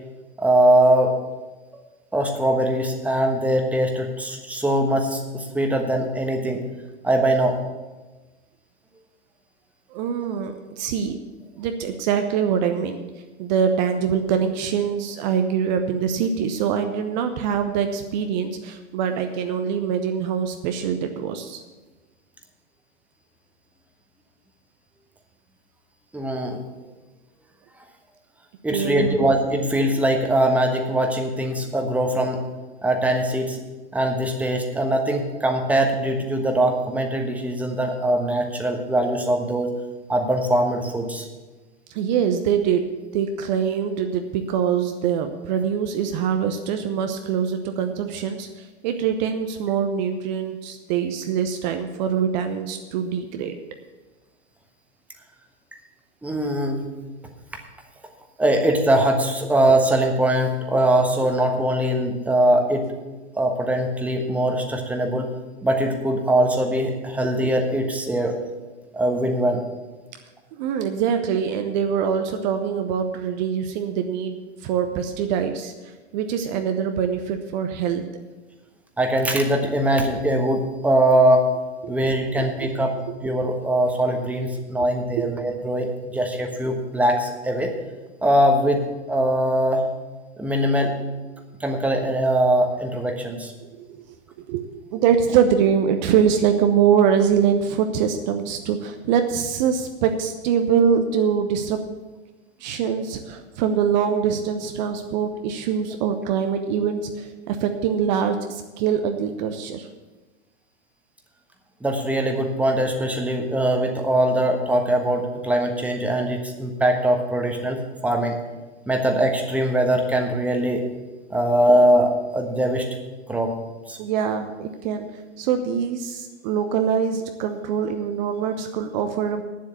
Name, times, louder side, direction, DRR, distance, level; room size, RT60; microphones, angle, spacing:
voice 1, 0.4-1.2 2.1-6.6 7.0-7.6 26.1-26.6 28.6-32.4 32.8-33.6 33.9-39.7 40.1-41.3 56.2-56.8 58.4-62.9 63.3-65.3 65.6-68.3 68.9-69.6 79.0-81.4 81.9-82.9 83.2-87.7 88.2-89.9 90.4-91.0 91.6-93.5 111.8-118.4 118.9-120.8 121.3-122.9 123.3-123.5 123.9-124.0, right 1 dB, 5° right, 3 dB, 1.2 m, -21 dB
voice 2, 9.9-11.2 11.6-13.0 13.4-21.6 28.7-29.4 41.9-42.8 43.1-53.5 70.5-74.3 74.6-78.0 81.8-81.9 82.4-82.8 85.1-85.4 93.6-94.1 94.5-94.6 94.9-101.8 102.6-109.9 124.0-125.1 125.4-129.4, right 7 dB, 40° right, 6 dB, 0.9 m, -24 dB
9.6 x 7.5 x 8.4 m, 1.2 s
figure-of-eight pair, 100°, 34 cm